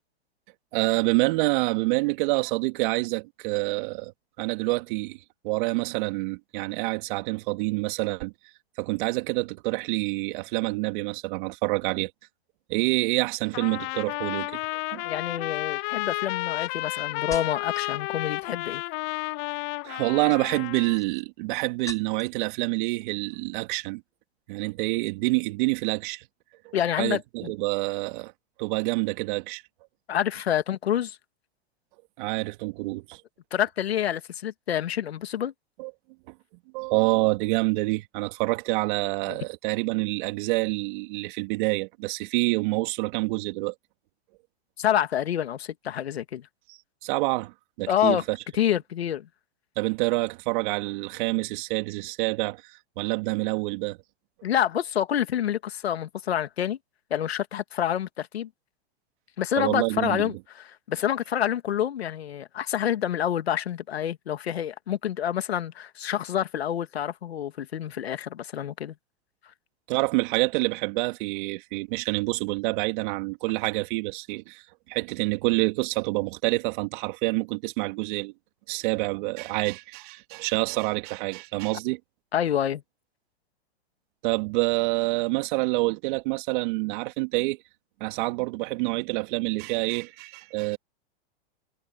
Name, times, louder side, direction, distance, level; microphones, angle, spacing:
voice 1, 0.7-4.1 4.4-5.2 5.4-8.3 8.8-12.1 12.7-14.6 14.9-15.1 19.8-24.0 24.5-26.2 26.6-28.3 28.6-29.6 32.2-33.2 35.8-35.9 36.7-43.7 47.0-48.4 49.8-52.6 53.0-54.0 59.6-60.3 69.9-74.6 74.9-78.3 78.7-82.0 84.2-87.6 88.0-90.8, right 24 dB, 55° right, 2.7 m, -27 dB
Trumpet, 13.5-21.0, left 26 dB, 40° left, 0.8 m, -32 dB
sound 1, 14.5-14.8 15.6-18.0 18.2-18.8 20.0-22.4 22.7-23.4 23.7-23.9, left 4 dB, 10° left, 4.0 m, -46 dB
voice 2, 15.0-18.8 26.7-27.5 30.1-31.2 33.5-35.5 39.3-39.4 44.8-46.5 47.9-48.2 48.5-49.3 54.4-56.8 57.1-58.5 59.4-68.9 82.3-82.8, left 10 dB, 85° left, 2.2 m, -27 dB
hypercardioid pair, 125°, 31 cm